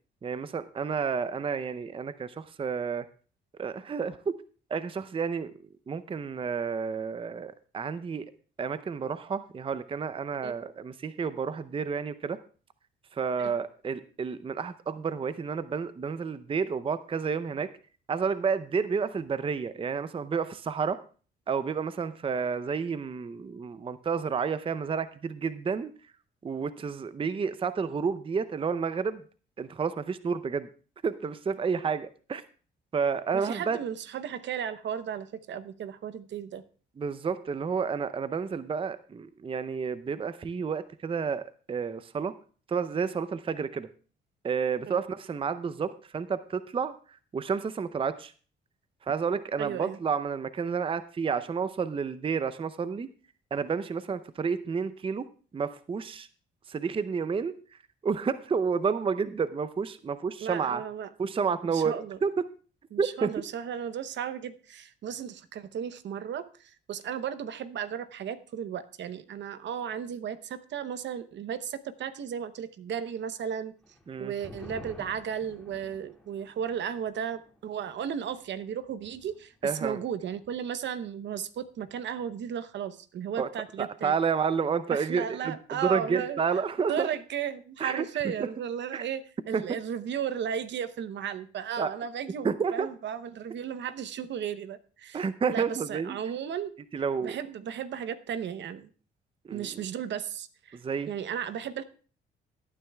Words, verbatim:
يعني مثلا انا انا يعني انا كشخص آه، انا كشخص يعني ممكن آه، عندي اماكن بروحها. يعني هقول لك، انا مم. انا مسيحي وبروح الدير يعني وكده. ف ال... ال... من احد اكبر هواياتي ان انا بن... بنزل الدير وبقعد كذا يوم هناك. عايز اقول لك بقى، الدير بيبقى في البريه، يعني مثلا بيبقى في الصحراء، او بيبقى مثلا في زي م- منطقه زراعيه فيها مزارع كتير جدا. وتز... بيجي ساعه الغروب ديت اللي هو المغرب، انت خلاص مفيش نور بجد. انت مش شايف اي حاجه. انا فانا في بحب حد من بقى. صحابي حكى لي على الحوار ده على فكرة قبل كده، حوار الديل ده. بالظبط، اللي هو انا انا بنزل بقى، يعني بيبقى في وقت كده آه، صلاة بتبقى زي صلاة الفجر كده. آه، بتبقى مم. في نفس الميعاد بالظبط، فانت بتطلع والشمس لسه ما طلعتش. فعايز اقول لك، انا ايوه ايوه. بطلع من المكان اللي انا قاعد فيه عشان اوصل للدير عشان اصلي. انا بمشي مثلا في طريق اتنين كيلو ما فيهوش صريخ ابن يومين. وضلمه جدا، ما فيهوش ما فيهوش لا شمعه ما ما ما فيهوش شمعه مش تنور. هقدر. مش هقدر بصراحة، الموضوع صعب جدا. بص انت فكرتني في مرة. بص انا برضو بحب اجرب حاجات طول الوقت، يعني انا اه عندي هوايات ثابتة. مثلا الهوايات الثابتة بتاعتي زي ما قلت لك الجري مثلا، مم. ولعب العجل و- وحوار القهوة ده هو اون اند اوف، يعني بيروح وبيجي بس افهم. موجود. يعني كل مثلا ما اظبط مكان قهوة جديد، لا خلاص الهواية هو تع- بتاعتي تع- جت تاني. تعالى يا معلم، أه انت لا اجي- لا دورك اه جه، ف- تعالى. دورك ايه حرفيا، والله ايه ال- الريفيور اللي هيجي يقفل المحل، فاه انا باجي وفاهم بعمل ريفيو اللي محدش يشوفه غيري ده. لا بس صدقني، عموما انت لو بحب بحب حاجات تانية يعني، مش مش دول بس. زي. يعني انا بحب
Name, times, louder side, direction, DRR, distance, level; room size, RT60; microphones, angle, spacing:
voice 1, 0.2-3.1 3.6-4.3 4.7-5.5 5.9-8.3 8.6-12.4 13.1-17.7 18.1-21.0 21.5-25.9 26.4-29.2 29.6-30.7 31.0-32.4 32.9-33.8 37.0-42.4 42.7-43.9 44.4-47.0 47.3-48.3 49.0-53.1 53.5-55.3 55.5-56.3 56.7-57.5 58.0-60.8 61.2-62.5 63.0-63.3 74.1-74.3 79.6-80.0 83.4-83.5 83.8-87.1 87.8-88.1 88.9-89.0 89.5-89.8 91.8-91.9 92.4-92.9 95.1-96.2 96.9-97.4 99.4-99.8 100.7-101.1, right 6 dB, 25° right, 13 dB, 0.5 m, -30 dB
voice 2, 33.3-36.6 44.9-45.0 49.6-50.0 60.4-61.1 61.7-62.2 62.9-73.7 74.2-84.1 84.9-86.4 86.9-96.7 97.2-98.9 99.5-100.8 101.1-101.8, right 8 dB, 65° right, 13 dB, 0.8 m, -35 dB
sound 1, 73.8-80.8 81.1-81.2 81.5-82.0, left 1 dB, 5° left, 2.0 m, -52 dB
18.5 x 9.5 x 2.3 m, 0.39 s
cardioid pair, 90°, 20 cm